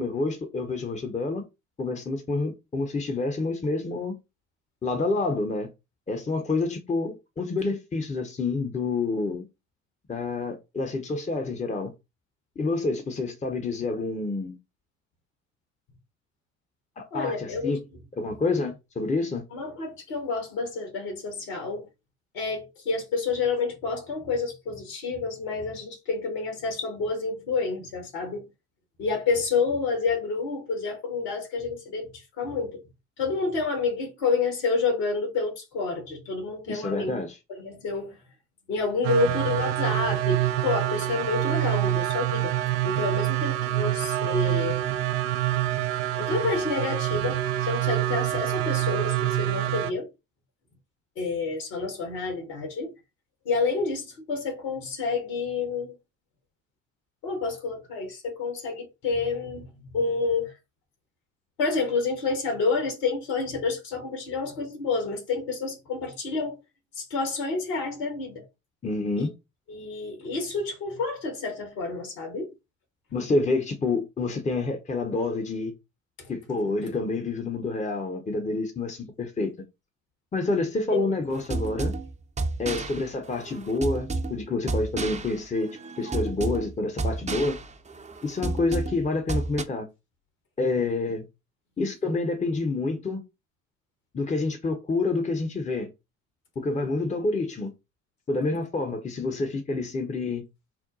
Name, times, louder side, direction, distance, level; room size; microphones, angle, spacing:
voice 1, 0.0-1.4 1.8-4.2 4.8-5.7 6.1-9.4 10.1-11.9 12.6-14.6 17.0-17.8 18.1-19.4 36.7-37.4 68.8-69.3 73.1-75.7 76.3-79.5 80.3-81.9 82.6-87.6 88.2-89.9 90.6-91.2 91.8-93.2 94.1-95.9 96.6-97.7 98.3-100.4, left 3 dB, 15° left, 0.9 m, -28 dB
voice 2, 17.1-17.7 19.5-21.8 22.3-28.5 29.0-32.1 32.4-32.8 33.2-37.2 37.5-38.2 38.7-42.5 42.8-44.8 46.1-50.1 51.2-52.9 53.5-56.0 57.2-60.5 61.6-66.6 67.0-68.4 69.2-69.3 69.7-72.5 80.9-81.1, left 4 dB, 60° left, 2.1 m, -29 dB
sound 1, 39.0-49.9, right 14 dB, 65° right, 0.5 m, -26 dB
sound 2, 81.3-89.6, right 3 dB, 15° right, 0.7 m, -31 dB
4.3 x 2.2 x 4.0 m
figure-of-eight pair, 60°, 40 cm